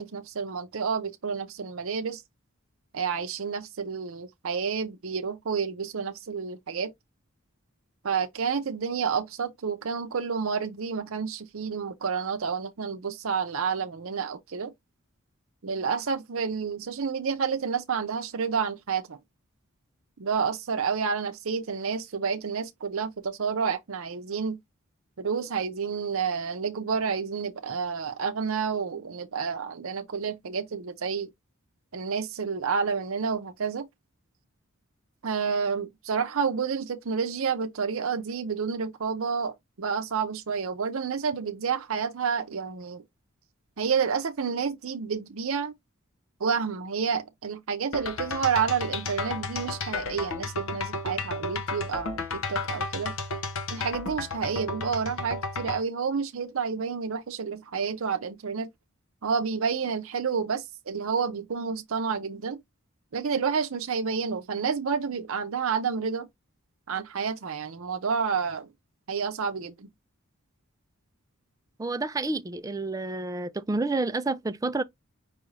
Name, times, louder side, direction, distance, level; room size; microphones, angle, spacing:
voice 1, 0.0-2.2 2.9-6.9 8.0-14.7 15.6-19.2 20.2-24.6 25.2-31.3 31.9-33.8 35.2-43.0 43.8-45.7 46.4-53.1 53.7-58.7 59.2-62.6 63.1-66.3 66.9-68.7 69.1-69.9, right 6 dB, 70° right, 0.6 m, -29 dB
sound 1, 47.9-55.8, left 3 dB, 65° left, 0.9 m, -33 dB
voice 2, 71.8-74.8, right 3 dB, 15° right, 0.4 m, -29 dB
5.5 x 2.5 x 3.2 m
head